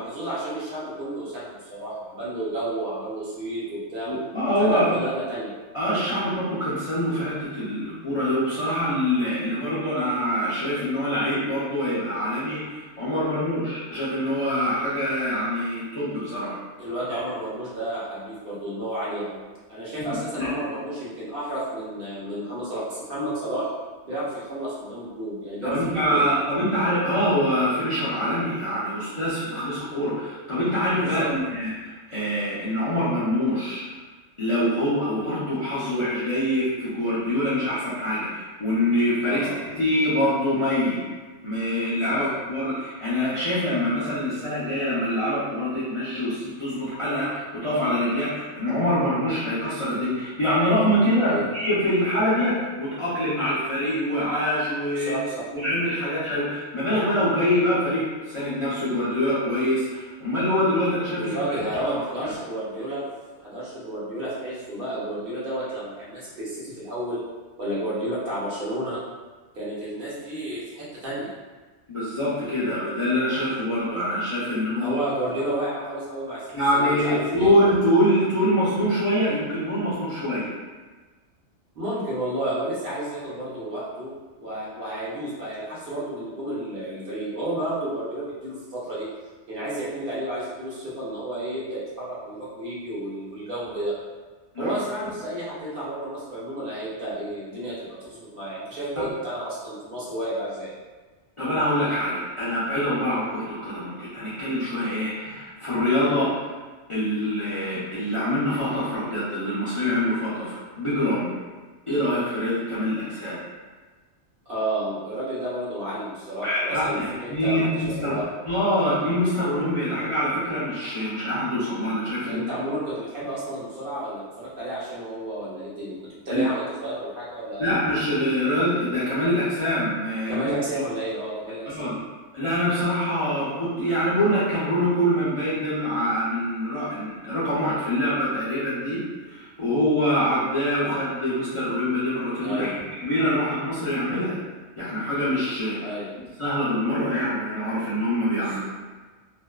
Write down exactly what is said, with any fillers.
محظوظ عشان الشعب كله ساعد بصراحة، عمل له جو وعمل له صيت وبتاع، اه هو فنقل له نقلة تانية. اه الشعب برضه كان سانده في حته الكوره دي. وبصراحه اللي اللي برضه انا شايف ان هو لعيب برضه هيبقى عالمي، عمر مرموش. شايف ان هو حاجه يعني توب بصراحه. دلوقتي عمر مرموش ده حديث برضه دماغه عالية أوي. أنا شايف أساسا عمر مرموش يمكن أحرف من من محمد صلاح، بس محمد صلاح بيعرف يخلص قدام الجول، يعني طب بيعرف انت يجيب جول. طب انت عارف اه هو فينيشر عالمي يعني استاذ في تخليص الكوره. طب انت عارف بقى بالظبط. ان آه ان عمر مرموش لو هو هو برضه حظه وحش جاي في جوارديولا مش احسن حاجه، وان فريق اه سيتي برضه ميت م- لعيبه كبار. انا شايف لما مثلا السنه الجايه لما اللعيبه الكبار دي تمشي والست تظبط حالها وتقف على رجليها، ان عمر مرموش هيكسر الدنيا. يعني رغم كده ايوه هي في الحاله دي وتأقلم مع الفريق وعاش و- صح صح. وعمل حاجات حلوه. ما بالك بقى لو جاي بقى فريق ساند نفسه جوارديولا كويس. امال هو دلوقتي انا شايف ان بالظبط، ده هو ما حضرش جوارديولا، ما حضرش جوارديولا في عزه بقى. جوارديولا دوت لما كان ماسك السيتي في الاول، ولا جوارديولا بتاع برشلونة، كانت الناس دي في حتة تانية. بالظبط كده. ده اللي انا شايفه برضه. يعني انا شايف ان هو هو جوارديولا واقع خالص اول ما مسك السيتي، مش يعني عارف ليه. تقول تقول تقول مظلوم شويه، يمكن نقول مظلوم شويه. ممكن والله، هو لسه عايز ياخد برضه وقته و- وهيدوس بقى، يعني حاسه برضه من نجوم ال- الفريق، هو برضه جوارديولا بيديله في الفترة دي، يعني عايز يعتمد عليه وعايز يديله الثقة ان هو ايه يبدأ يتحرك ويروح ويجي وال- والجو ده. هو نعم. الصراحة بس أي حد يطلع بره مصر عموما هيبدأ إيه الدنيا تبقى تظبط معاه. أنت شايف الدوري طب بتاعنا أصلا في مصر واقع إزاي؟ طب انا هقول لك حاجه. انا بعيدا بقى عن كره القدم وكده، هنتكلم شويه ايه في الرياضه اللي, اللي عملنا فيها طفره بجد، اللي المصريين عملوا فيها طفره، بيج رامي. ايه رايك في رياضه كمال الاجسام؟ آه الراجل ده برضه معلم الصراحة، أصلا يعني المفروض أنت دي محدش ياخد مستر وقته. اه دي مستر اولمبيا. ده حاجه على فكره مش مش اي حد يوصل لها. انا شايف ان أنت عموما كنت بتحب أصلا المصارعة، ولا اتفرجت عليه عشان هو، ولا إيه الدنيا؟ كنت بتتابعها وأنت صغير ولا حاجة ولا؟ لا مش رياضه، ده كمال الاجسام. كمال آه، الأجسام ولا إيه؟ أه كمال الأجسام. آه. لا انا بصراحه كنت يعني بقول لك كان روني كولمان باين ده مع من را- رقم واحد في اللعبه تقريبا دي، وهو عداه وخد مستر اولمبيا دي مرتين. وده أيوه حاجه كبيره الواحد مصري يعملها. يعني حاجه مش أيوه. سهله بالمره. يعني نعرف ان هم بيعملوا.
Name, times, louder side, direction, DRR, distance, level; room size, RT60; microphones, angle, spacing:
voice 1, 0.0-4.1 4.6-5.5 16.8-19.4 19.7-23.7 24.0-26.2 31.0-31.3 39.2-39.5 42.1-42.2 51.2-51.5 55.0-55.5 61.1-63.0 63.4-67.2 67.6-69.0 69.5-71.3 74.5-76.5 76.7-77.5 81.7-84.1 84.4-89.1 89.5-93.9 94.6-100.7 114.5-118.2 122.2-127.7 130.3-131.9 142.4-142.7 145.8-146.1, right 1 dB, 55° right, -8 dB, 0.9 m, -31 dB
voice 2, 4.1-4.9 5.7-16.5 20.0-20.5 25.6-34.0 34.4-41.0 41.4-55.1 55.5-61.3 71.9-75.0 76.5-80.5 94.5-94.8 99.0-99.1 101.4-106.4 106.9-111.3 111.9-113.4 116.4-118.2 118.5-122.5 126.3-126.5 127.6-130.5 131.7-132.0 132.3-144.4 144.8-145.9 146.4-148.6, equal, 40° left, -11 dB, 0.4 m, -25 dB
2.5 x 2.2 x 2.2 m, 1.3 s
omnidirectional pair, 1.2 m